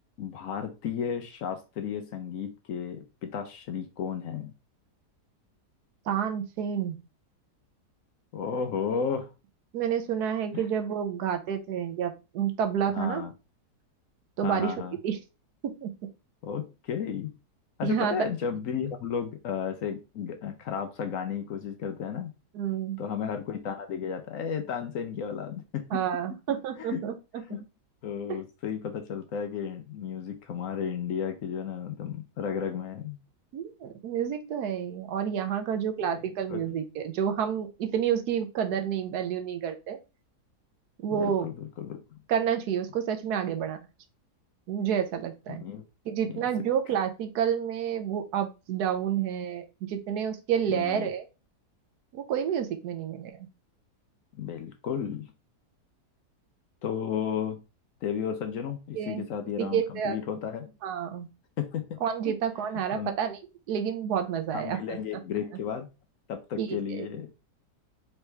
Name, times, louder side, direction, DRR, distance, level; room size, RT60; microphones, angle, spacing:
voice 1, 0.2-4.5 8.3-9.3 10.5-10.6 12.9-13.3 14.4-15.0 16.4-17.3 17.8-22.3 23.0-26.0 26.8-27.0 27.5-27.6 28.0-33.2 36.5-36.7 41.2-42.0 45.5-45.8 46.3-46.4 50.7-51.1 54.4-55.2 56.8-57.6 58.0-60.7 61.6-62.3 62.9-63.1 64.5-65.9 66.3-67.3, left 7 dB, 65° left, 7 dB, 0.9 m, -33 dB
voice 2, 6.1-7.0 9.7-13.2 14.4-14.7 15.0-15.2 15.6-15.9 17.8-18.3 22.5-23.0 25.9-27.4 33.5-40.0 41.0-41.5 42.3-43.8 44.7-45.6 46.1-51.2 52.1-53.5 58.9-59.2 59.6-60.2 60.8-61.3 62.0-63.4 63.7-65.0 66.6-67.1, right 8 dB, 75° right, 7 dB, 1.2 m, -29 dB
4.5 x 3.0 x 3.2 m, 0.28 s
omnidirectional pair, 1.7 m